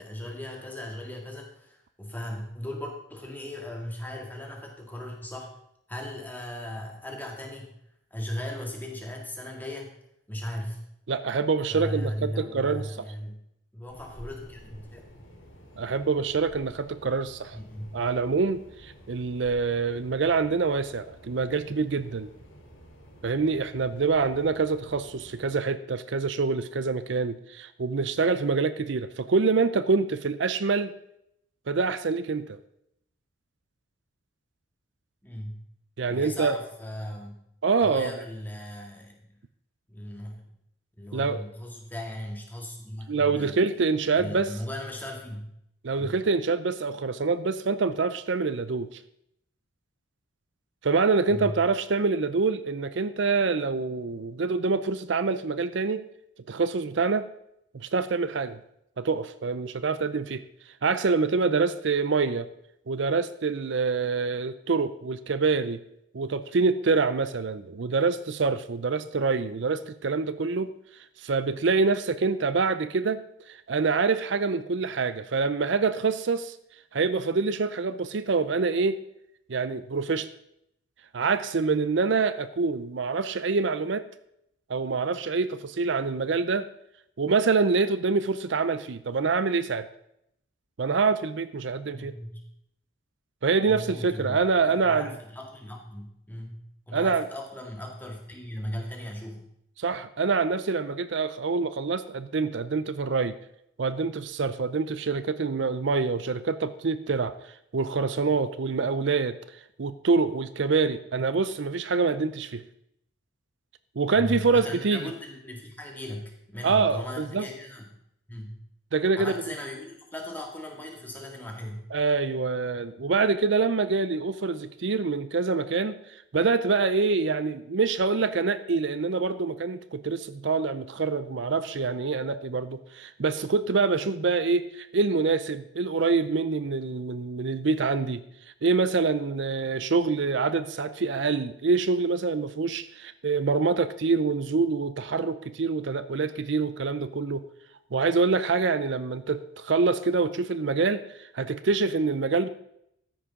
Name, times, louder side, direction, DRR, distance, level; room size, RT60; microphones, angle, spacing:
voice 1, 0.0-5.5 5.9-7.8 8.1-9.9 10.3-10.8 11.7-13.4 13.7-15.2 17.5-18.0 35.2-35.6 36.1-37.4 37.8-39.1 39.9-40.5 41.0-43.6 44.2-45.5 46.0-46.2 51.3-51.6 91.9-92.5 93.6-99.4 114.1-118.0 118.3-118.6 119.2-121.9, left 1 dB, 10° left, 1 dB, 2.1 m, -37 dB
voice 2, 11.1-12.9 15.8-17.6 17.9-22.3 23.2-30.9 31.7-32.6 36.0-36.5 37.6-38.1 41.1-41.4 43.1-44.5 45.8-49.0 50.8-56.0 56.5-57.3 57.7-58.6 59.0-60.4 60.8-62.5 62.9-65.8 66.1-70.7 71.2-76.5 76.9-79.0 79.5-80.3 81.1-84.1 84.7-86.7 87.2-89.9 90.8-92.2 93.4-95.1 96.9-97.2 99.8-103.4 103.8-107.4 107.7-109.4 109.8-112.6 114.0-115.1 116.6-117.4 118.9-119.4 121.9-138.2 138.6-147.5 147.9-152.5, right 4 dB, 65° right, 13 dB, 0.5 m, -26 dB
sound 1, 13.9-25.5, equal, 85° left, 3.3 m, -51 dB
13.5 x 10.0 x 3.7 m, 0.75 s
head